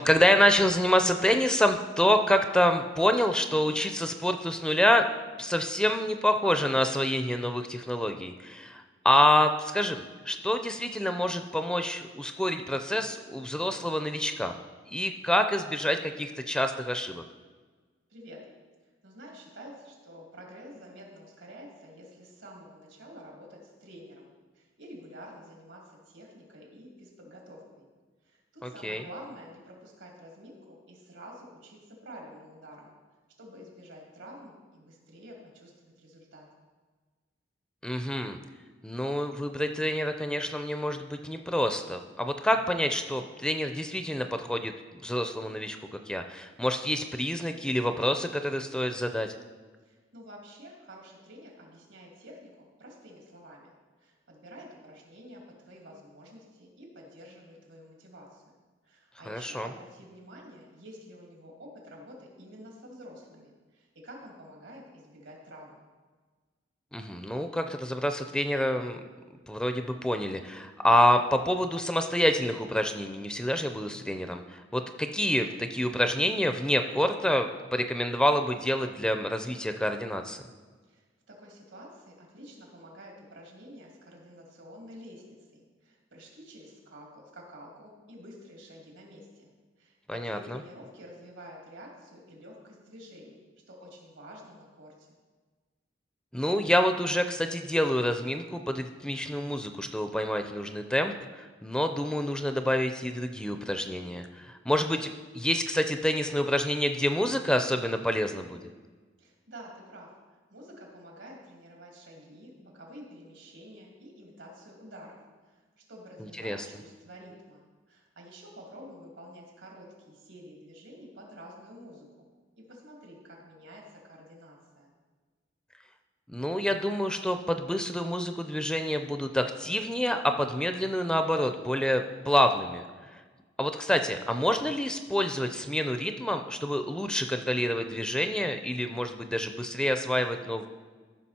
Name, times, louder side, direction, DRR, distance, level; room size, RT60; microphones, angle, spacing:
voice 1, 0.0-5.1 5.4-14.6 14.9-17.2 28.6-29.0 37.8-38.4 38.8-45.8 46.1-49.3 59.3-59.7 66.9-69.0 69.5-80.4 90.1-90.6 96.3-108.7 116.2-116.6 126.3-132.8 133.1-133.2 133.6-140.7, left 1 dB, 5° left, 7 dB, 0.4 m, -27 dB
voice 2, 18.1-18.5 19.0-27.8 28.2-32.9 33.4-36.5 49.8-53.7 54.0-58.5 58.8-65.8 80.8-89.5 89.8-95.1 109.2-117.6 117.9-122.3 122.6-124.9, equal, 85° right, -1 dB, 2.6 m, -49 dB
14.0 x 5.8 x 4.3 m, 1.4 s
head